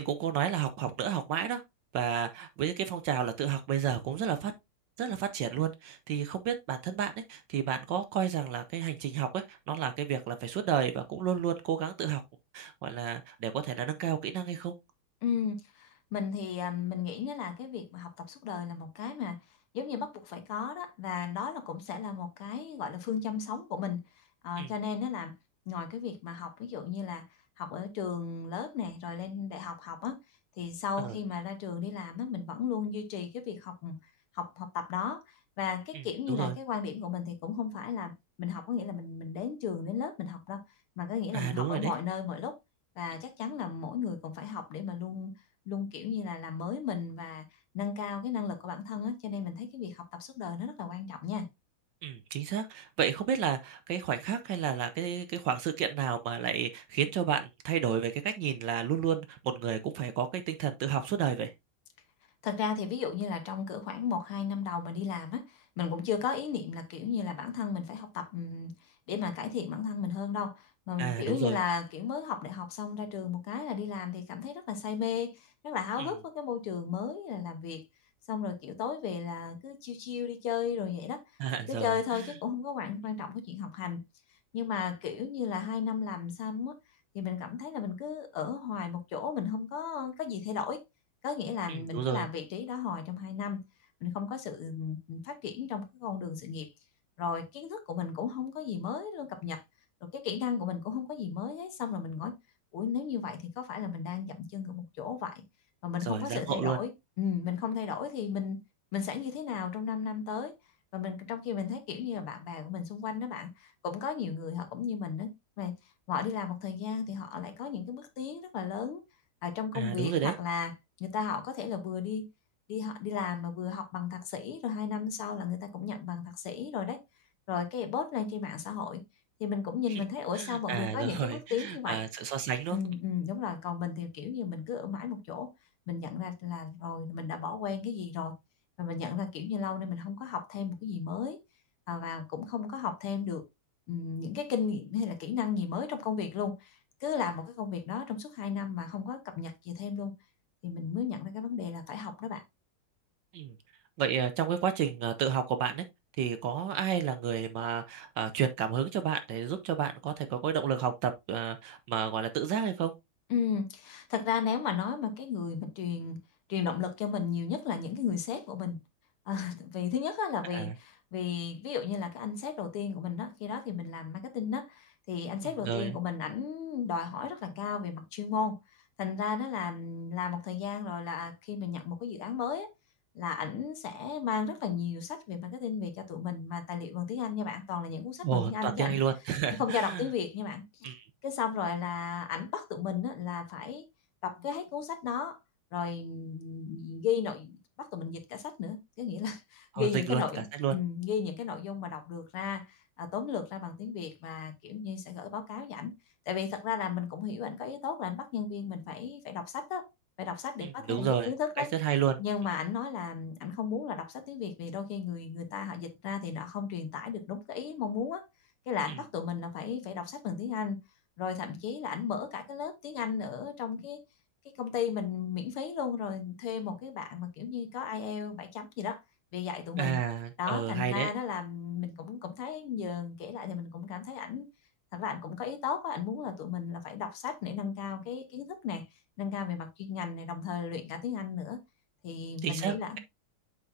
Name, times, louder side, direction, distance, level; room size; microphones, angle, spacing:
voice 1, 0.0-1.6 1.9-4.5 5.0-12.2 12.5-14.7 24.6-24.7 31.0-31.1 35.9-36.0 36.3-36.5 41.3-41.9 52.0-61.5 71.0-71.6 76.0-76.1 81.4-82.2 91.7-92.3 106.0-106.8 119.7-120.3 129.9-130.0 130.3-132.8 153.3-153.5 154.0-155.8 156.2-162.9 170.5-170.7 175.6-176.0 188.2-190.0 190.8-191.1 199.8-200.7 210.6-211.3 211.6-212.2 218.9-219.0 229.8-231.1 242.4-243.0, right 9 dB, 70° right, 1.2 m, -31 dB
voice 2, 15.2-19.4 19.7-24.0 24.4-25.3 25.7-27.3 27.6-30.2 30.6-34.0 34.4-35.2 35.6-38.1 38.4-40.6 41.0-42.6 43.0-45.3 45.7-47.5 47.7-51.5 62.4-68.7 69.1-77.8 78.3-81.2 81.7-84.0 84.5-86.7 87.2-90.8 91.2-93.6 94.0-96.7 97.2-99.6 100.1-102.3 102.7-105.4 105.8-106.9 107.2-108.6 108.9-110.5 110.9-115.3 115.6-115.7 116.1-119.0 119.4-120.7 121.0-122.3 122.7-127.0 127.5-129.0 129.4-132.0 132.7-135.5 135.9-138.3 138.8-141.4 141.9-143.4 143.9-150.1 150.6-152.4 163.3-166.2 166.5-168.8 169.3-178.6 179.0-182.7 183.2-189.0 189.6-190.9 191.2-193.8 194.2-195.4 195.7-200.5 200.7-205.9 206.3-209.8 210.2-211.7 212.2-218.2 218.7-220.8 221.2-224.0 224.6-229.0 229.3-230.0 230.4-234.5 234.9-238.8 239.2-241.6 242.0-243.0, left 7 dB, 90° left, 2.0 m, -35 dB
7.6 x 5.9 x 2.6 m
omnidirectional pair, 2.3 m